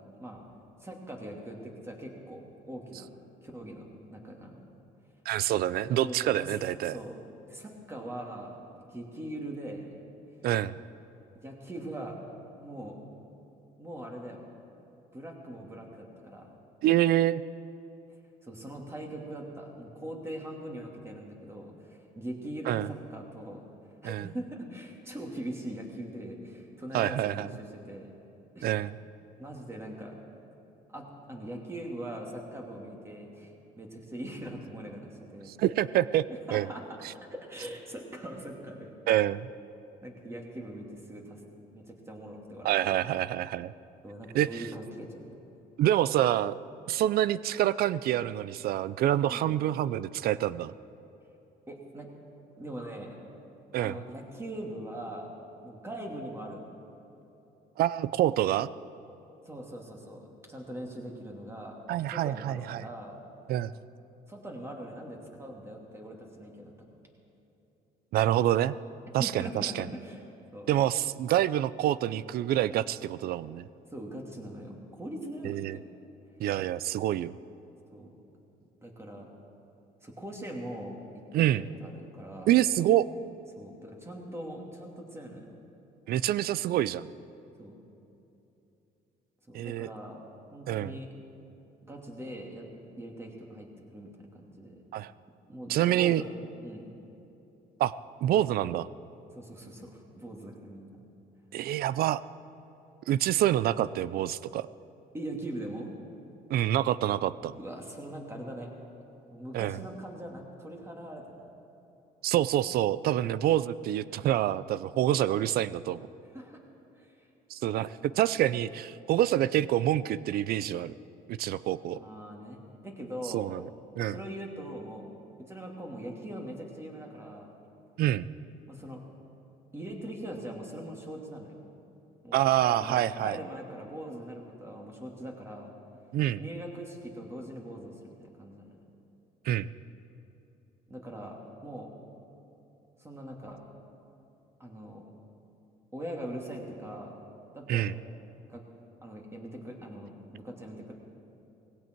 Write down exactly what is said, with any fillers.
まあ、サッカーと野球って実は結構大きな競技の中なの。うん、そうだね。どっちかだで、よね、大体。そう。サッカーは激ゆるで、うん。野球はもう、もうあれだよ。ブラックもブラックだったから、ええ。そう、その対極だった。もう工程半分に分けてやるんだけど、激ゆるのサうん。ッカーと うん。超厳しい野球で、隣はいはいはい。り合わせで練習してて、うん。マジでなんか、あ、あの野球部はサッカー部を見て、めちゃくちゃいいなと思いながらしてて、うん。サッカーはサッカーで、うん。なんか野球部見てすぐ助け、めちゃくちゃおもろくて笑はいはいはいって、はいはい。そう、なんかえ、そういう助けちゃう。でもさ、そんなに力関係あるのにさ、グラウンド半分半分で使えたんだ。え、な、でもね、うん。あの、野球部は、もう外部にもあるの。ああ、コートが。そうそうそうそう。ちゃんと練習できるのが、はいはい外にもあるかはいはい。ら、うん。外にもあるのになんで使うんだよって俺たちの意見だったの。なるほどね。確かに確かに。そう。でも、す外部のコートに行くぐらいガチってことだもんね。そう、ガチなのよ。効率ね、マジで。ええ。いやいや、すごいよ。そう。だから、そう、甲子園も一回出たこうん。とあるかえ、すら、ごっ。そう、だからちゃんと、ちゃんと強いのよ。めちゃめちゃすごいじゃん。そう。そう、だかえら、本当ーうん。にガチでや、やりたい人が入ってくるみたいな感じで、はい。もちなうみに、坊主なの。うん。あ、坊主なんだ。そうそうそうそう、坊主だからみんな。えー、やば。うちそういうのなかったよ、坊主とか。え、野球部でも。うん、なかったなかった。うわ、それなんかあれだね。昔うん。の感じはなんか取り払われてた。そうそうそう。多分ね、坊主って言ったら、多分保護者がうるさいんだと思う。そう、なんか、確かに、保護者が結構文句言ってるイメージはある。うちの高校。ああね。だけそうなの。ど、うん。それを言うと、もう、うちの学校も野球がめちゃくちゃ有名だから、うん。まあ、その、入れてる人たちはもうそれも承知なのよ。もう、ああ、はいはい。入る前から坊主になることはもう承知だから、うん。入学式と同時に坊主にするみたいな感じなのよ。うん。だから、もう、そんななんか、あの、親がうるさいっていうか、だったらもうん。う、が、あの、やめてく、あの、部活やめてく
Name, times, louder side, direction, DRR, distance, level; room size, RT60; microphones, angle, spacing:
voice 1, 0.8-3.1 3.4-4.6 5.7-6.6 6.9-7.2 7.5-9.9 11.4-12.2 12.6-13.0 13.8-14.4 15.1-16.5 18.4-23.6 24.0-28.1 28.5-28.8 29.4-30.2 30.9-35.5 36.3-36.8 37.3-39.0 40.0-41.4 41.7-43.0 44.0-45.2 49.3-49.6 51.7-52.1 52.6-53.1 53.8-55.3 55.6-56.6 59.4-61.8 62.1-63.2 64.3-66.9 69.0-70.2 70.5-70.7 73.9-75.8 77.9-78.1 78.8-79.3 80.0-81.0 81.3-82.5 83.6-85.5 87.6-87.8 89.5-90.2 90.5-91.1 91.9-92.7 93.0-94.8 95.5-96.3 96.6-96.8 99.3-101.0 103.3-103.4 105.1-105.9 107.5-108.7 109.3-111.4 116.3-116.6 117.0-117.3 121.9-123.5 124.1-125.1 125.5-127.5 128.7-129.0 129.7-131.6 132.2-135.7 136.4-138.7 140.9-141.9 143.0-143.6 144.6-145.0 145.9-147.2 147.5-147.9 148.5-148.6 149.0-150.9, right 1 dB, 15° right, 0 dB, 2.7 m, -41 dB
voice 2, 5.3-7.0 10.4-10.8 16.8-17.4 22.7-22.9 24.0-24.3 26.9-27.5 28.6-28.9 35.6-36.2 36.5-36.7 39.1-39.5 42.6-43.7 44.3-44.6 45.8-46.6 46.9-50.7 53.7-54.0 57.8-58.7 61.9-62.8 63.5-63.7 68.1-68.8 69.1-69.9 70.7-73.7 75.4-75.8 76.4-77.3 81.3-81.6 82.5-83.1 86.1-87.1 89.5-89.9 90.7-90.9 94.9-95.1 95.7-96.2 97.8-97.9 98.2-98.9 101.5-102.2 103.1-104.7 106.5-107.5 109.5-109.8 112.2-116.1 117.5-120.9 121.3-122.0 123.3-123.6 124.0-124.2 128.0-128.3 132.3-133.4 136.1-136.4 139.5-139.7 147.7-147.9, right 13 dB, 65° right, 18 dB, 0.5 m, -27 dB
19.0 x 16.5 x 4.6 m, 3.0 s
cardioid pair, 110°, 17 cm